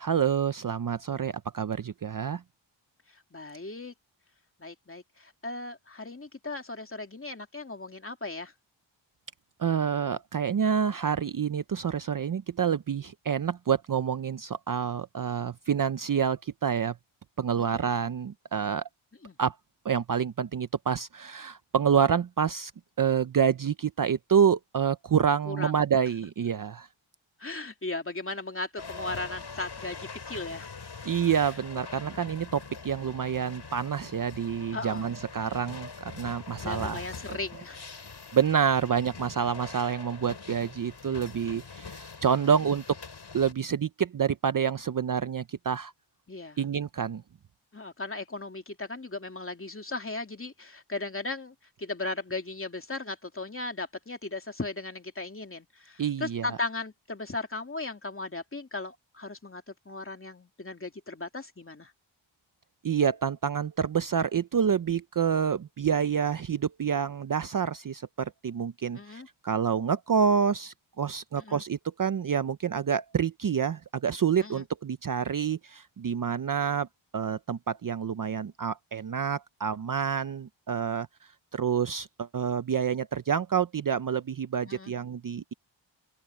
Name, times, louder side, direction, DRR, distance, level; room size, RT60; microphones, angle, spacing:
voice 1, 0.0-2.4 9.6-16.9 17.4-18.8 19.4-19.5 19.8-22.7 23.0-26.9 31.0-37.0 38.3-42.8 43.3-45.9 46.6-47.2 56.0-56.5 62.8-76.9 77.1-81.1 81.5-85.5, right 7 dB, 45° right, 0.6 m, -28 dB
voice 2, 3.3-3.9 4.6-8.5 17.6-17.8 19.2-19.4 25.5-25.7 27.4-30.7 34.7-35.1 36.6-38.0 46.3-46.6 47.7-61.9 68.9-69.3 71.4-71.6 74.4-74.7 84.6-84.9, left 3 dB, 25° left, 2.7 m, -37 dB
sound 1, 28.8-43.5, left 5 dB, 55° left, 7.4 m, -43 dB
open air
wide cardioid pair, 140°, 48 cm